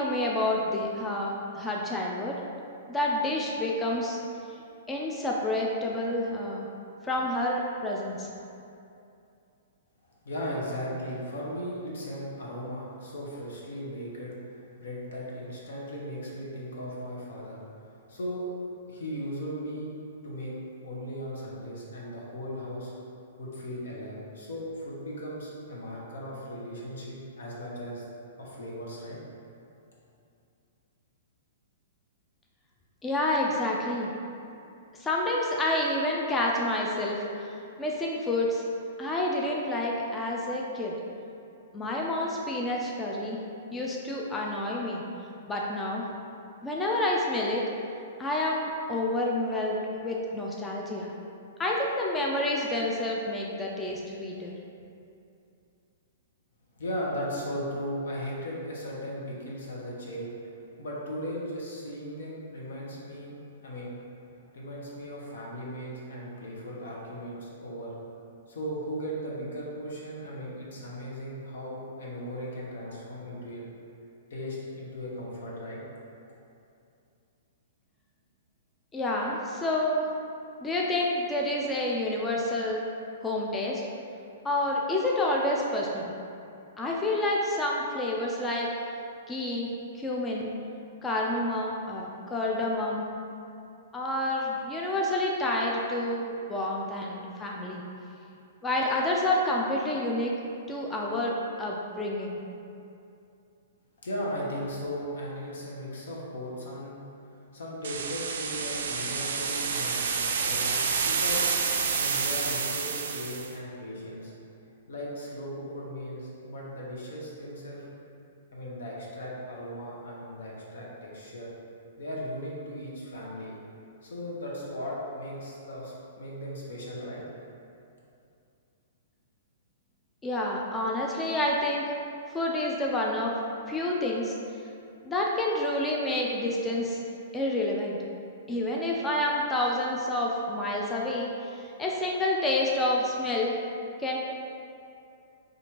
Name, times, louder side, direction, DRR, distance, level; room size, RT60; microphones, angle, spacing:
voice 1, 0.0-2.4 2.9-4.2 4.9-6.7 7.0-8.3 33.0-34.1 34.9-37.2 37.8-38.6 39.0-41.0 41.7-43.4 43.7-45.0 45.5-46.0 46.6-47.6 48.2-51.1 51.6-54.6 78.9-80.0 80.6-82.8 83.2-83.8 84.4-86.1 86.8-88.7 89.3-89.7 89.9-90.5 91.0-93.0 93.9-97.8 98.6-100.3 100.7-102.4 130.2-131.9 132.3-133.4 133.7-134.4 135.0-137.0 137.3-138.0 138.5-143.5 144.0-144.2, left 1 dB, 15° left, -2 dB, 0.3 m, -28 dB
voice 2, 10.2-14.3 14.8-17.6 17.9-18.4 18.9-19.9 20.2-20.6 20.8-22.9 23.4-28.0 28.4-29.2 56.8-60.3 60.8-63.4 63.6-64.0 64.5-67.9 68.5-73.7 74.3-75.8 104.0-107.0 107.5-111.5 111.9-114.3 114.9-117.9 118.5-121.5 122.0-123.6 124.0-127.2, equal, 75° left, -4 dB, 0.9 m, -37 dB
air buildup, 107.8-113.5, right 5 dB, 70° right, 0.3 m, -29 dB
4.2 x 2.5 x 2.9 m, 2.6 s
hypercardioid pair, 125°, 0 cm